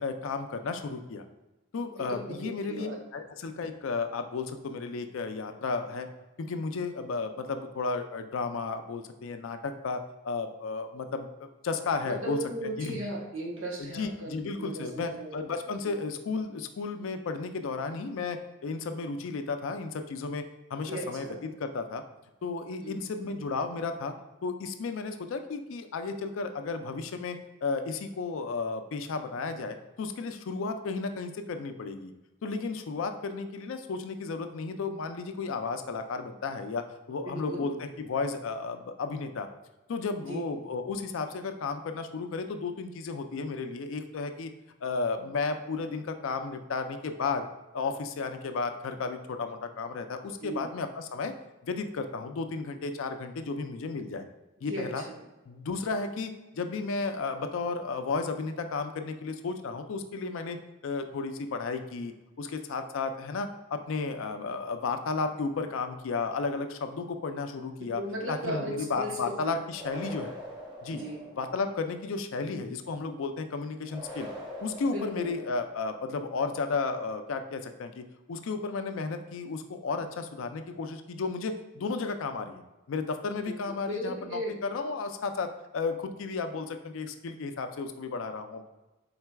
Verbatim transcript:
अ, काम करना शुरू किया। तो ये तो अ, ये बहुत मेरे अच्छी लिए बात है। साइड हसल का एक अ, आप बोल सकते हो मेरे लिए एक यात्रा है क्योंकि मुझे अब मतलब थोड़ा अ, ड्रामा बोल सकते हैं, नाटक का अ अ, मतलब अ, चस्का है बोल मतलब सकते हैं। जी, रुचि है आपकी, इंटरेस्ट है जी, आपका, जी, बिल्कुल मैं सर। मैं समझ पा अ, रहा हूँ। बचपन से स्कूल स्कूल में पढ़ने के दौरान ही मैं इन सब में रुचि लेता था, इन सब चीज़ों में हमेशा ये समय अच्छा। व्यतीत करता था। तो इ इन जी। सब में जुड़ाव मेरा था, तो इसमें मैंने सोचा कि कि आगे चलकर अगर भविष्य में अ, इसी को अ, पेशा बनाया जाए, तो उसके लिए शुरुआत कहीं न कहीं से करनी पड़ेगी। तो लेकिन शुरुआत करने के लिए ना सोचने की ज़रूरत नहीं है, तो मान लीजिए कोई आवाज़ कलाकार बनता है या वो हम लोग बिल्कुल। बोलते हैं कि वॉइस अ अ, ब अभिनेता। तो जब वो जी। अ, उस हिसाब से अगर काम करना शुरू करें तो दो तीन चीज़ें होती हैं मेरे लिए। एक तो है कि अ, मैं पूरे दिन का काम निपटाने के बाद, ऑफ़िस से आने के बाद घर का भी छोटा-मोटा काम रहता है, उसके बाद मैं हुँ। अपना समय व्यतीत करता हूँ, दो तीन घंटे, चार घंटे जो भी मुझे मिल जाए, ये ये पहला। अच्छा है। दूसरा है कि जब भी मैं अ, बतौर अ, वॉइस अभिनेता काम करने के लिए सोच रहा हूँ, तो उसके लिए मैंने अ, थोड़ी-सी पढ़ाई की, उसके साथ-साथ है ना, अपने अ अ, वार्तालाप के ऊपर काम किया, अलग-अलग शब्दों को पढ़ना शुरू किया, बिल्कुल, मतलब ताकि मेरी वा स्किल्स को वार्तालाप की शैली जो है जी, जी। वार्तालाप करने की जो शैली है, जिसको हम लोग बोलते हैं कम्युनिकेशन स्किल, उसके ऊपर मेरी बिल्कुल। अ अ, मतलब और ज़्यादा अ, क्या कह सकते हैं कि उसके ऊपर मैंने मेहनत की, उसको और अच्छा सुधारने की कोशिश की, जो मुझे दोनों जगह काम आ रही है। मेरे दफ्तर में भी बिल्कुल, काम आ रही है, मुझे जहाँ पर नौकरी देखिए कर रहा हूँ और साथ-साथ अ, खुद की भी आप बोल सकते हो कि एक स्किल के हिसाब से उसको भी बढ़ा रहा हूँ।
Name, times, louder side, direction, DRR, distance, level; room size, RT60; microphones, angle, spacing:
voice 1, 0.0-1.2 1.7-6.1 6.4-10.0 10.2-13.0 13.8-20.4 20.7-22.0 22.4-24.1 24.4-32.1 32.4-39.5 39.9-44.5 44.8-47.5 47.7-51.3 51.6-54.3 54.6-55.0 55.5-60.6 60.8-68.0 68.3-70.3 70.8-71.0 71.4-74.3 74.6-82.6 82.9-88.7, left 4 dB, 75° left, 7 dB, 0.4 m, -33 dB
voice 2, 2.0-3.0 12.0-15.0 20.9-21.3 22.8-22.9 37.3-37.6 40.2-40.4 50.4-50.6 54.7-55.0 67.8-69.1 70.9-71.2 74.9-75.3 83.9-84.5, right 1 dB, 70° right, -2 dB, 1.0 m, -36 dB
sound 1, 69.7-71.8 73.9-75.9, equal, 20° right, 0.7 m, -43 dB
4.5 x 3.9 x 2.2 m, 1.1 s
head